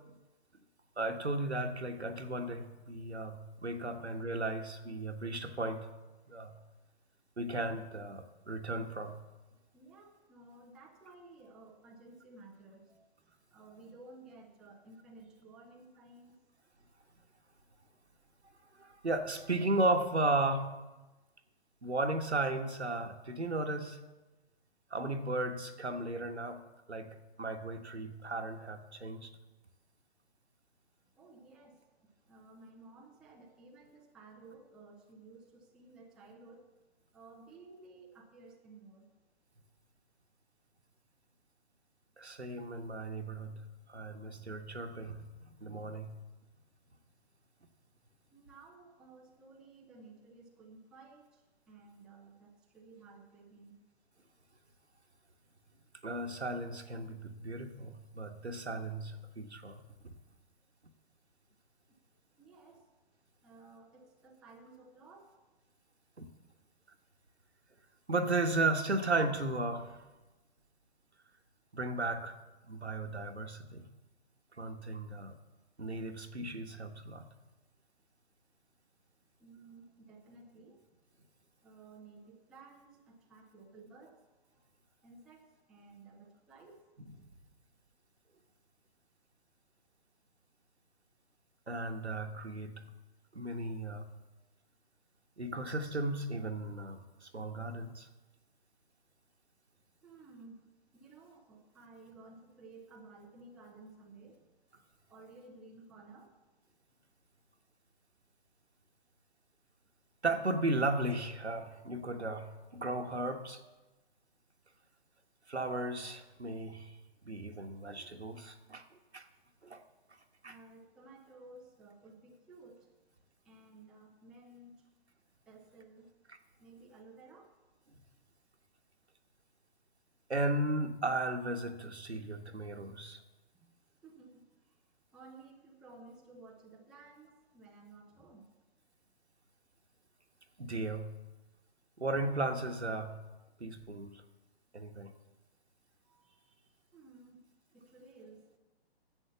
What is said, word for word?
I told you that like until one day we uh, wake up and realize we have reached a point uh, we can't uh, return from. Yeah, uh, that's why uh, urgency matters. Uh, we don't get uh, infinite warning signs. Yeah, speaking of uh, warning signs, uh, did you notice how many birds come later now? Like migratory pattern have changed. Oh, yes. Uh, my mom said even the sparrow uh, she used to see in the childhood uh, barely appears anymore. Same in my neighborhood. I miss their chirping in the morning. Now, uh, slowly, the nature is going quiet, and uh, that's really heartbreaking. Uh, silence can be b- beautiful, but this silence feels wrong. Yes, uh, it's the silence of loss. But there's uh, still time to uh, bring back biodiversity. Planting uh, native species helps a lot. Mm, definitely. Uh, native plants attract local birds, insects, and uh, butterflies. And uh, create many uh, ecosystems, even uh, small gardens. Hmm, you know, I want to create a balcony garden someday, or real green corner. That would be lovely. Uh, you could uh, grow herbs, flowers, maybe even vegetables. Uh, tomatoes uh, would be cute, and uh, mint, basil, maybe aloe vera. And I'll visit to steal your tomatoes. Only if you promise to water the plants when I'm not home. Deal. Watering plants is uh, peaceful anyway. Hmm, it really is.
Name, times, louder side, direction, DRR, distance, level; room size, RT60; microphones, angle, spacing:
voice 1, 1.0-5.9 6.3-6.6 7.4-9.2 18.8-20.7 21.8-24.0 24.9-26.6 26.9-29.3 42.2-45.3 45.6-46.2 56.0-59.8 66.2-66.3 68.1-70.0 71.7-72.4 72.6-73.9 74.6-75.4 75.8-77.2 87.1-87.2 91.7-92.8 93.3-94.1 95.4-98.1 110.2-113.6 115.5-116.9 117.2-118.8 119.1-119.3 119.6-119.8 120.4-120.6 130.3-133.2 140.6-141.2 142.0-143.2 143.6-144.2 144.7-145.1, right 2 dB, 85° right, 5 dB, 1.4 m, -35 dB
voice 2, 9.7-16.4 31.1-36.7 37.1-39.1 48.3-53.8 61.9-62.0 62.4-62.9 63.4-65.3 79.4-81.0 81.6-84.2 84.5-84.7 85.0-86.8 100.0-100.6 100.9-104.5 105.1-106.4 120.4-122.9 123.4-124.9 125.5-126.1 126.6-127.5 133.5-133.7 134.0-134.8 135.1-138.5 146.0-147.4 147.7-148.5, right 3 dB, ahead, -2 dB, 0.5 m, -56 dB
11.0 x 8.0 x 7.0 m, 1.1 s
figure-of-eight pair, 130°, 32 cm